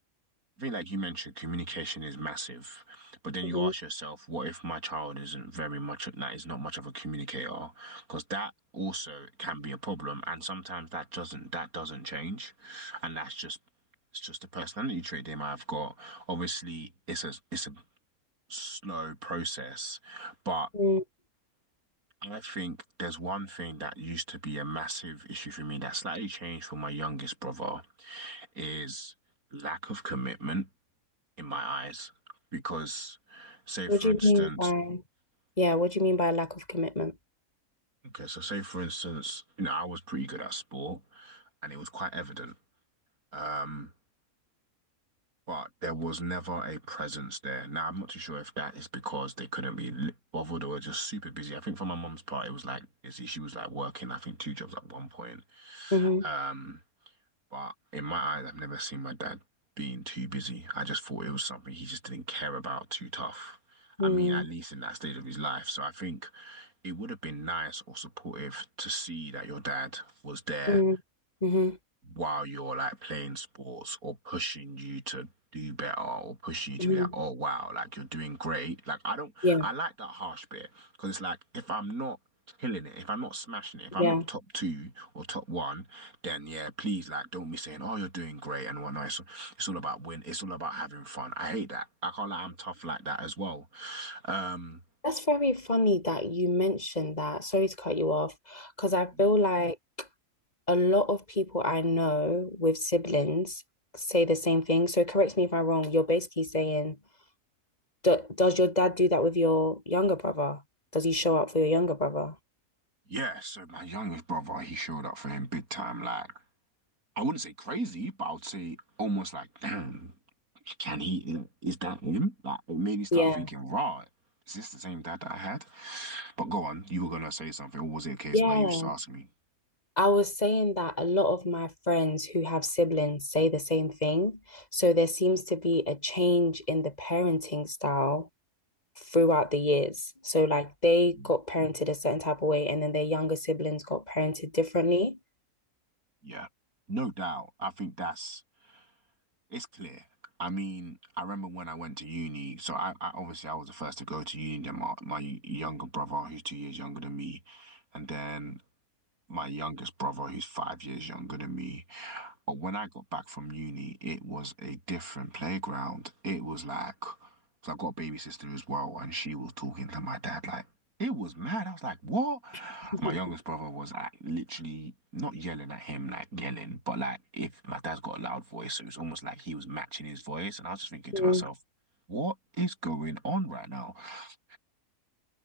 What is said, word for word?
I think, like you mentioned, communication is massive. But then you Mhm. ask yourself, what if my child isn't very much, that is not much of a communicator? Because that also can be a problem, and sometimes that doesn't that doesn't change, and that's just it's just a personality trait they might have got. Obviously, it's a it's a slow process, but Mm. I think there's one thing that used to be a massive issue for me that slightly changed for my youngest brother is lack of commitment in my eyes. Because, say What do for you mean instance, by, yeah, what do you mean by lack of commitment? okay, so say for instance, you know, I was pretty good at sport and it was quite evident. Um, but there was never a presence there. Now, I'm not too sure if that is because they couldn't be li- bothered or were just super busy. I think for my mom's part, it was like busy. She was like working, I think, two jobs at one point. Hmm. Um, But in my eyes, I've never seen my dad being too busy. I just thought it was something he just didn't care about too tough. I mean, at Mm. least in that stage of his life. So I think it would have been nice or supportive to see that your dad was there Mm. Hmm. while you're like playing sports or pushing you to do better or pushing you to be like, Hmm. oh wow, like you're doing great. Like I don't, Yeah, I like that harsh bit because it's like if I'm not killing it, if I'm not smashing it, if I'm yeah, not top two or top one, then yeah, please like don't be saying, oh you're doing great and whatnot. It's, it's all about win. It's all about having fun. I hate that. I can't lie, I'm tough like that as well. Um, that's very funny that you mentioned that. Sorry to cut you off, because I feel like a lot of people I know with siblings say the same thing. So correct me if I'm wrong. You're basically saying, do, does your dad do that with your younger brother? Does he show up for your younger brother? yeah. So my youngest brother, he showed up for him big time. Like I wouldn't say crazy, but I would say almost like, damn. Can he, is that him? Like, it made me start Yeah. thinking, right, is this the same dad that I had? But go on, you were gonna say something, or was it a case where you just Yeah. asked me? I was saying that a lot of my friends who have siblings say the same thing. So there seems to be a change in the parenting style throughout the years. So like they got parented a certain type of way, and then their younger siblings got parented differently. Yeah, no doubt. I think that's it's clear. I mean, I remember when I went to uni. So I, I obviously I was the first to go to uni. Then my, my younger brother, who's two years younger than me, and then my youngest brother, who's five years younger than me. But when I got back from uni, it was a different playground. It was like, so I got a baby sister as well, and she was talking to my dad like, it was mad. I was like, what? My youngest brother was like literally not yelling at him, like yelling, but like if my dad's got a loud voice, so it was almost like he was matching his voice. And I was just thinking to Mm. myself, what is going on right now?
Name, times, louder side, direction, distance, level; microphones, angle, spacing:
voice 1, 0.6-13.6 14.1-17.8 18.5-20.7 22.2-29.1 29.5-30.7 31.4-32.1 32.5-34.7 38.0-42.6 43.3-43.9 45.5-56.8 57.5-59.4 59.8-70.8 72.1-82.2 82.5-94.8 99.2-99.3 113.1-116.4 117.2-120.1 120.7-124.1 124.5-129.3 141.2-141.3 146.2-146.5 146.9-148.9 149.5-150.1 150.4-158.6 159.3-167.3 167.6-170.7 171.0-181.6 182.1-184.6, right 2 dB, 80° right, 6.4 m, -36 dB
voice 2, 3.4-3.7 20.7-21.0 33.9-35.0 35.6-37.1 55.9-56.2 64.0-64.5 70.7-71.0 71.4-71.8 76.8-77.1 79.4-79.7 84.0-84.2 95.0-100.1 100.7-103.6 103.9-107.0 108.0-110.6 110.9-112.3 123.1-123.5 128.3-128.9 130.0-138.3 139.1-145.2 172.9-173.2 181.1-181.5, left 1 dB, 30° left, 2.6 m, -26 dB
omnidirectional pair, 1.5 m